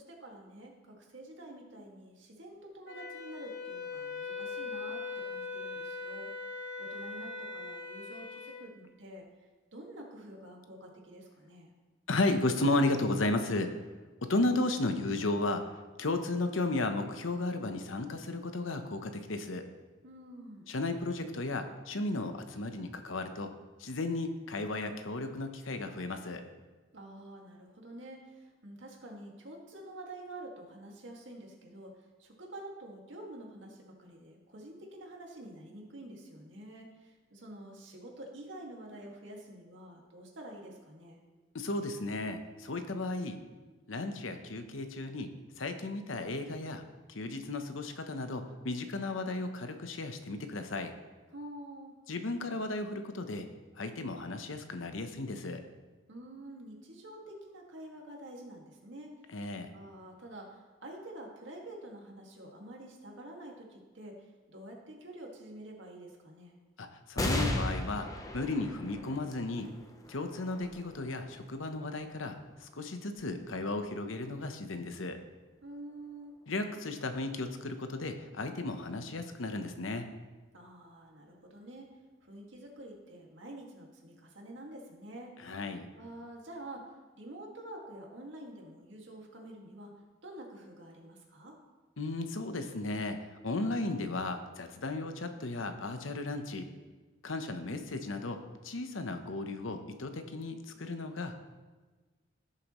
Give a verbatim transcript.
そしてからね、学生時代みたいに自然と友達になるっていうのが難しいなって感じてるんですよ。大人になってから友情を築くのってどんな工夫が効果的ですかね？はい、ご質問ありがとうございます。大人同士の友情は、共通の興味や目標がある場に参加することが効果的です。うん。社内プロジェクトや趣味の集まりに関わると、自然に会話や協力の機会が増えます。ああ、なるほどね。うん、確かに共通の話題があると話しやすいんですけど、職場だと業務の話ばかりで個人的な話になりにくいんですよね。その仕事以外の話題を増やすにはどうしたらいいですかね？そうですね。そういった場合、ランチや休憩中に最近見た映画や休日の過ごし方など身近な話題を軽くシェアしてみてください。はあ。自分から話題を振ることで相手も話しやすくなりやすいんです。うーん、日常的な会話が大事なんですね。ええ。ああ、ただ、相手がプライベートな話をあまりしたがらないときって、どうやって距離を縮めればいいですかね？あ、そのような場合は無理に踏み込まずに共通の出来事や職場の話題から少しずつ会話を広げるのが自然です。うーん。リラックスした雰囲気を作ることで相手も話しやすくなるんですね。ああ、なるほどね。雰囲気作りって毎日の積み重ねなんですね。はい。ああ、じゃあ、リモートワークやオンラインでも友情を深めるには、どんな工夫がありますか？うーん、そうですね。オンラインでは雑談用チャットやバーチャルランチ、感謝のメッセージなど小さな交流を意図的に作るのが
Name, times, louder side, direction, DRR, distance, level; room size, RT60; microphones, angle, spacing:
voice 1, 0.0-6.3 6.8-9.3 9.7-11.7 20.0-20.7 26.9-31.9 32.2-41.2 51.3-52.0 56.1-59.2 59.7-66.6 75.6-76.4 80.5-81.9 82.2-85.3 86.0-89.9 90.2-91.6, right 1 dB, 70° right, -1 dB, 2.0 m, -48 dB
Wind instrument woodwind instrument, 2.9-8.6, left 4 dB, 60° left, 2.1 m, -40 dB
voice 2, 12.1-13.7 14.2-15.7 16.0-19.7 20.7-23.5 23.8-26.4 41.5-43.4 43.9-45.3 45.6-46.8 47.1-50.9 52.1-53.5 53.8-55.6 59.3-59.7 66.8-68.1 68.3-69.7 70.1-75.2 76.5-80.1 85.4-85.9 92.0-93.2 93.4-96.7 97.2-98.4 98.6-101.4, left 2 dB, 85° left, 7 dB, 0.9 m, -34 dB
sound 1, 67.2-74.1 74.7-74.8 75.9-76.4, left 1 dB, 20° left, 0.8 m, -38 dB
16.5 x 7.0 x 3.1 m, 1.3 s
head